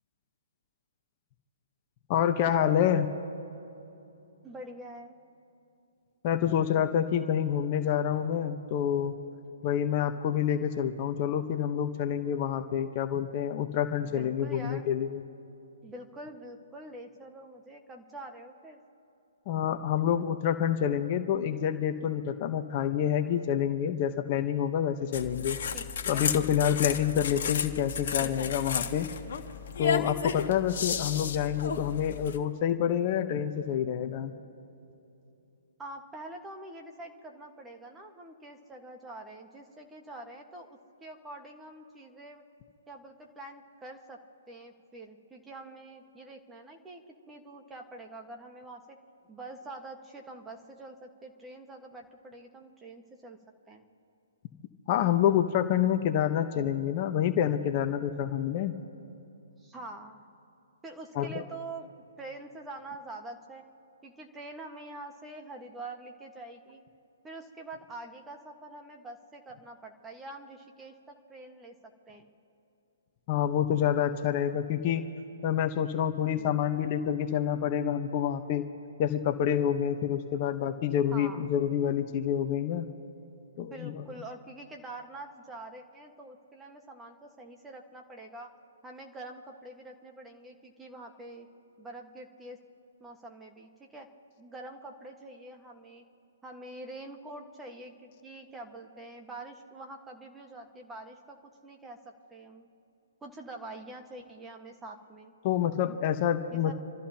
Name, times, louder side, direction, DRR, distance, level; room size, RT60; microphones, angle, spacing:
voice 1, 2.1-3.1 6.2-9.1 9.6-15.2 19.5-25.6 26.1-29.1 29.8-34.3 54.9-58.7 61.1-61.4 73.3-75.0 75.4-78.7 79.0-82.9 83.6-84.0 105.4-106.7, left 9 dB, 40° left, 7 dB, 1.0 m, -27 dB
voice 2, 4.4-5.2 14.1-14.8 15.8-18.8 25.7-26.3 35.8-40.7 41.0-42.4 42.9-44.2 44.5-49.0 49.3-53.4 53.7-53.8 59.6-60.2 60.8-61.9 62.2-63.6 64.0-66.8 67.2-71.7 72.1-72.3 76.4-76.6 81.1-81.4 83.6-88.5 88.8-91.5 91.8-92.6 93.0-94.1 94.4-96.0 96.4-101.4 101.6-102.7 103.2-105.3 106.5-106.7, right 2 dB, 10° right, 3 dB, 1.5 m, -45 dB
sound 1, 25.1-32.4, left 7 dB, 60° left, 1.3 m, -33 dB
27.5 x 13.5 x 2.9 m, 2.8 s
hypercardioid pair, 135°, 0 cm